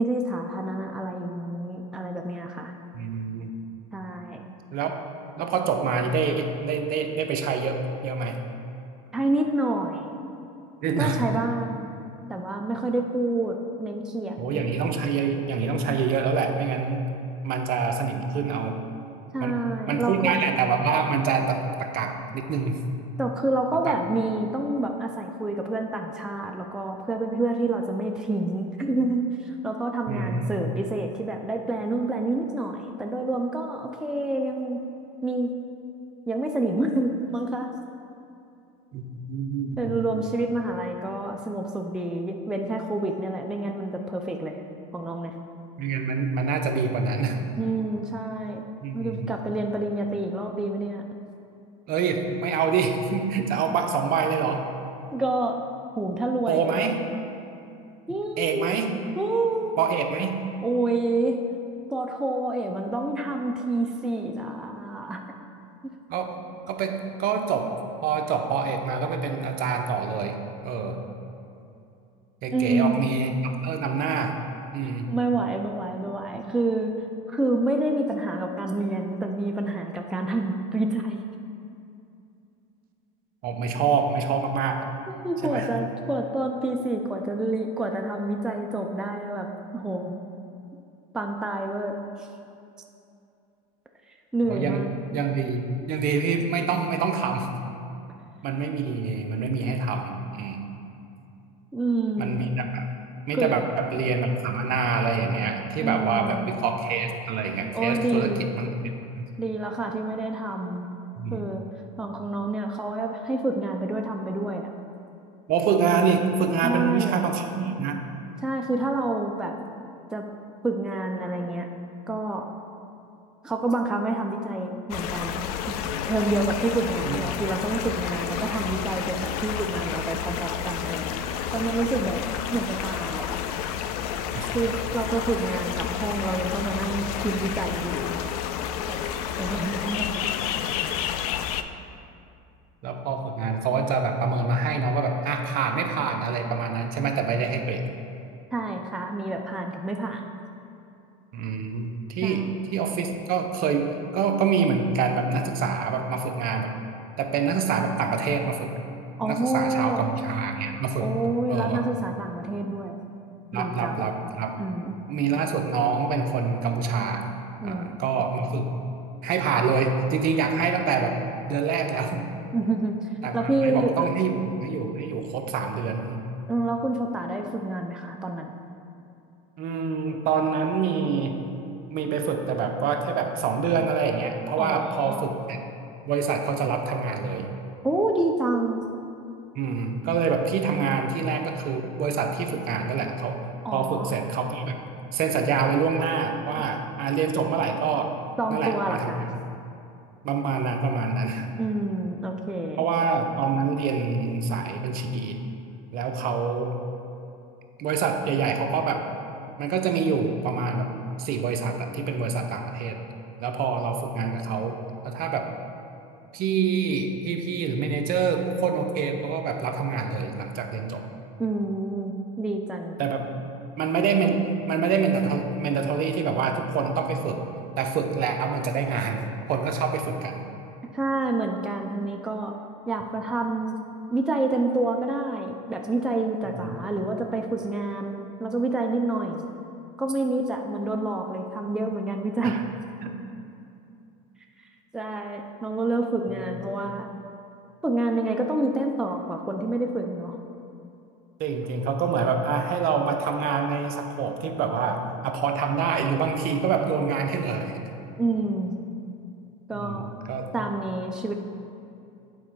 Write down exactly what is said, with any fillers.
ที่สาธารณะอะไรอย่างนี้อะไรแบบเนี้ยค่ะอืมใช่แล้วแล้วพอจบมานี่ได้ได้ได้ได้ไปใช้เยอะเยอะไหมใช้นิดหน่อยก็ใช้บ้างแต่ว่าไม่ค่อยได้พูดเน้นเขียนโอ้อย่างนี้ต้องใช้เยอะอย่างนี้ต้องใช้เยอะๆแล้วแหละไม่งั้นมันจะสนิมขึ้นเอาใช่มันมันพูดเราก็ง่ายแหละแต่ว่ามันจะตะตะกักนิดนึงแต่คือเราก็ตะกักแบบมีต้องแบบอาศัยคุยกับเพื่อนต่างชาติแล้วก็เพื่อนเป็นเพื่อนที่เราจะไม่ทิ้งแล้วก็อืทำงานเสริมมพิเศษที่แบบได้แปลนู่นแปลนี่นิดหน่อยแต่โดยรวมก็โอเคยังมียังไม่สนิมมั้งคะ อืแต่โดยรวมชีวิตมหาลัยก็สงบสุขดีเว้นแค่โควิดเนี่ยแหละไม่งั้นมันจะเพอร์เฟกต์เลยของน้องเนี่ยไม่งั้นมันมันน่าจะดีกว่านั้นอืมใช่อืมันจะกลับไปมเรียนปริญญาตรีอีกรอบดีไหมเนี่ยเอ้ยไม่เอาดิจะเอาบัตรสองใบเลยเหรอก็โหถ้ารวยก็โทไหมอืมเอกไหมอืมปอเอกไหมโอ้ยปอโทเอ๋มันต้องทำทีสี่นะก็ก็ไปก็จบพอจบปอเอกมาก็ไปเป็นอาจารย์ต่อเลยเอออืเก๋ๆออกมีม ด็อกเตอร์นำหน้าอืมไม่ไหวไม่ไหวไม่ไหวคือคือไม่ได้มีปัญหากับการเรียนแต่มีปัญหากับการทำวิจัย ออกไม่ชอบไม่ชอบมากๆใช่ไหมกว่าจะกว่าตอนปีสี่กว่าจะรีกว่าจะทำวิจัยจบได้แบบโหปางตายเวอร์เหนื่โอ้ยังอยมากยังดียังดีที่ไม่ต้องไม่ต้องทำมันไม่มีมันไม่มีให้ทำอืม อืมันมีแต่มแบบมีก็แต่แบบแบบเรียนแบบสัมมนาอะไรอย่างเงี้ยที่อ๋แบบว่าแบบวิเคอราะห์เคสอะไรอย่างเงี้ยเคสโอ้ยดีธุรกิจมันเป็นดีแล้วค่ะที่ไม่ได้ทำคืออืมของของน้องเนี่ยเขาให้ฝึกงานไปด้วยทำไปด้วยอ่ะโอ้ฝึกงานนี่ฝึกงานใช่ เป็นวิชาบังคับนะใช่คือถ้าเราแบบจะฝึกงานอะไรเงี้ยก็เขาก็บังคับให้ทำวิจัยเหมือนกันเทอมเดียวกับที่ฝึกงานเนี่ยคือเราต้องฝึกงานแล้วก็ทำวิจัยเป็นแบบที่ฝึกงานเราไปพร้อมๆกันเลยตอนนั้นรู้สึกแบบเหมือนจะตายอะคือเราจะฝึกงานกับห้องเรายังต้องมานั่งพิมพ์วิจัยอยู่แล้วพอฝึกงานเขาก็จะแบบประเมินมาให้เนาะว่าแบบอ่ะผ่านไม่ผ่านอะไรประมาณนั้นใช่ไหมแต่ไม่ได้ให้เกรดใช่ค่ะมีแบบผ่านกับไม่ผ่านอืมที่ใช่ที่ออฟฟิศก็เคยก็ก็มีเหมือนกันแบบนักศึกษาแบบมาฝึกงานแบบแต่เป็นนักศึกษาแบบต่างประเทศมาฝึกอ๋นักศึกษาชาวอกัมพูชาเงี้ยมาฝึโอ้กยเออ รับนักศึกษาต่างประเทศด้วยดีรับรัจังบรับรับอืมมีล่าสุดน้องเป็นคนกัมพูชาอ่าอืม ก็มาฝึกให้ผ่านเลยจริงๆอยากให้ตั้งแต่แบบเดือนแรกแล้ว แต่แล้วพี่ไม่บอกต้องให้อยู่ให้อยู่ให้อยู่ครบสามเดือนอืมแล้วคุณโชตาได้ฝึกงานไหมคะตอนนั้นอืมตอนนั้นมีมีไปฝึกแต่แบบว่าแค่แบบสองเดือนอะไรอย่างเงี้ยเพราะอ๋ว่าพอฝึอกเสร็จบริษัทเขาจะรับทำงานเลยโอ้ดีจังอืมก็เลยแบบที่ทำงานที่แรกก็คือบริษัทที่ฝึกงานนั่นแหละเขาอ๋อพอฝึกเสร็จเขาก็แบบเซ็นสัญญาไว้ล่วงหน้าว่าอ่าเรียนจบเมื่อไหร่ก็จองนั่นแหละตัวเหรอคะมาทำงาน ประมาณนั้นประมาณนั้นอืมโอเคเพราะว่าตอนนั้นเรียนสายบัญชีแล้วเขาบริษัทใหญ่ๆเขาก็แบบมันก็จะมีอยู่ประมาณแบบสี่บริษัทอะที่เป็นบริษัทต่างประเทศแล้วพอเราฝึกงานกับเขาแล้วถ้าแบบพี่พี่พี่หรือเมเนเจอร์ทุกคนโอเคเขาก็แบบรับทำงานเลยหลังจากเรียนจบอืมดีจังแต่แบบมันไม่ได้เป็นมันไม่ได้เป็น mandatory ที่แบบว่าทุกคนต้องไปฝึกแต่ฝึกแล้วมันจะได้งานคนก็ชอบไปฝึกกัน ใช่เหมือนกันทางนี้ก็อยากจะทำวิจัยเต็มตัวก็ได้แบบวิจัยจ๋าๆหรือว่าจะไปฝึกงานแล้วก็วิจัยนิดหน่อยก็ไม่นิดอะเหมือนโดนหลอกเลยทำเยอะเหมือนกันวิจัย ใช่น้องก็เลือกฝึกงานเพราะว่าฝึกงานยังไงก็ต้องมีแต้มต่อกว่าคนที่ไม่ได้ฝึกเนาะจริงๆเขาก็เหมือนแบบอ่ะให้เรามาทำงานในสโคปที่แบบว่าอ่ะพอทำได้หรือบางทีก็แบบโยนงานให้เลยอืมก็อืมก็ตามนี้ชีวิต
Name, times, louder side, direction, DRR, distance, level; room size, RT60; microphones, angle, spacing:
voice 1, 0.0-2.7 3.9-4.5 9.1-10.1 11.0-11.9 12.3-14.6 19.3-20.4 23.2-34.8 35.2-35.6 36.3-37.7 39.8-44.6 44.9-45.3 47.6-48.6 48.9-51.0 55.1-55.6 56.0-56.9 58.1-58.7 59.2-59.7 60.6-61.4 61.9-65.4 65.8-65.9 72.5-73.0 75.1-76.9 77.3-81.2 85.2-90.2 91.1-92.3 94.3-94.9 101.7-102.3 103.3-103.6 105.8-106.5 107.7-108.4 109.4-110.9 111.3-111.7 112.0-114.7 116.6-117.2 118.4-119.5 120.1-120.2 120.6-121.7 122.1-122.5 123.4-125.7 126.1-132.2 132.5-133.5 134.5-138.3 138.9-139.0 139.4-140.4 148.5-150.3 152.2-152.5 159.2-160.0 161.0-163.0 163.5-164.1 164.6-165.0 167.6-168.0 172.5-174.1 176.5-178.5 184.6-185.2 187.8-188.8 193.6-194.1 196.6-196.7 198.4-199.3 201.6-202.9 221.4-223.0 230.9-232.5 232.9-233.8 234.1-239.5 240.0-242.6 244.9-247.1 247.8-250.4 258.2-258.7 259.7-260.1 260.5-261.3, right 2 dB, 5° right, 2 dB, 0.4 m, -28 dB
voice 2, 2.9-3.6 4.7-4.9 5.4-8.4 10.8-11.2 14.4-17.1 17.4-18.8 19.4-19.6 19.9-22.8 23.8-23.9 30.1-30.5 38.9-40.2 45.8-47.5 48.8-49.4 51.9-54.7 56.5-57.0 58.4-58.9 59.8-60.4 66.1-66.4 66.7-67.7 68.0-70.4 70.6-71.0 72.4-74.4 74.7-75.1 83.4-84.9 85.4-85.7 94.5-94.8 95.1-97.6 98.4-100.6 102.2-102.9 103.3-108.7 111.2-111.4 115.5-118.0 127.0-127.2 134.3-134.5 142.8-147.8 151.3-152.4 152.7-156.7 157.2-158.7 159.2-161.1 161.5-161.8 163.5-164.6 165.1-167.2 167.6-168.7 169.2-171.2 171.5-172.2 173.2-176.3 179.6-181.4 181.9-185.7 186.1-187.5 189.6-193.5 193.7-194.8 195.1-198.2 198.5-199.1 200.2-201.5 202.8-205.4 205.9-206.8 207.8-209.1 209.6-213.0 213.4-215.5 216.3-221.0 223.0-223.3 223.8-227.4 227.8-230.4 236.5-236.7 242.4-242.6 243.0-243.2 251.4-257.8 259.7-260.5, right 5 dB, 50° right, 5 dB, 0.7 m, -26 dB
sound 1, 124.9-141.6, left 9 dB, 80° left, 0.4 m, -30 dB
8.1 x 4.3 x 4.6 m, 2.6 s
supercardioid pair, 110°, 19 cm